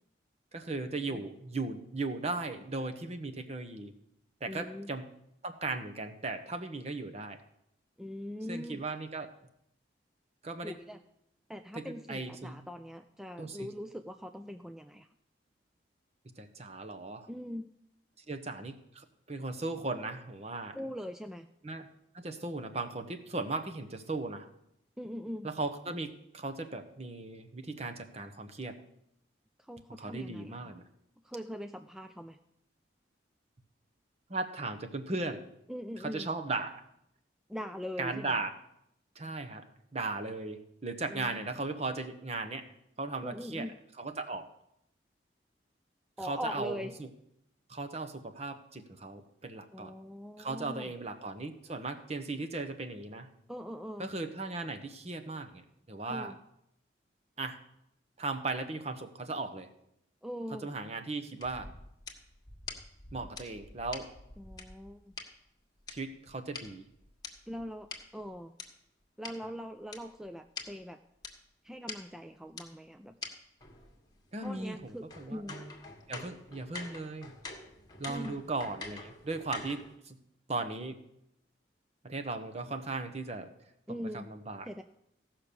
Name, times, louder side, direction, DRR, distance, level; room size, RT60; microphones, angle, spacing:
voice 1, 0.5-3.9 4.4-5.1 5.4-7.4 8.5-9.3 10.4-10.7 11.7-12.6 13.4-13.7 16.2-17.3 18.2-20.8 21.6-21.9 22.1-24.5 25.4-28.8 29.9-30.8 34.3-35.4 36.0-36.8 38.0-38.6 39.1-39.6 39.9-42.7 43.0-43.7 44.0-44.5 46.2-47.1 47.7-49.9 50.4-53.3 54.0-56.3 57.4-57.6 58.2-59.7 60.6-61.7 63.1-64.1 65.9-66.8 74.3-75.7 76.1-77.3 78.0-80.1 80.5-81.0 82.0-83.5 84.1-84.7, right 3 dB, 35° right, 8 dB, 1.0 m, -37 dB
voice 2, 4.5-4.9 8.0-8.8 10.6-11.0 11.5-15.1 17.3-17.7 20.7-21.5 25.0-25.5 29.6-30.8 31.2-32.4 35.7-36.3 37.5-38.4 41.1-41.4 43.2-43.8 46.2-46.9 49.7-50.9 53.5-54.1 56.1-56.4 60.2-60.7 64.4-65.1 67.5-68.5 69.2-71.0 71.6-73.1 74.4-75.6 78.1-78.4 83.9-84.3 84.6-84.8, equal, 5° right, 7 dB, 0.3 m, -41 dB
sound 1, 61.4-65.3 65.9-68.7 69.2-69.3 69.9-70.0 70.3-70.4 70.6-70.7 71.2-71.3 71.9-72.0 72.6-72.7 73.2-73.3 73.6-80.0, left 3 dB, 20° left, 1.4 m, -45 dB
16.0 x 5.8 x 6.8 m, 0.79 s
head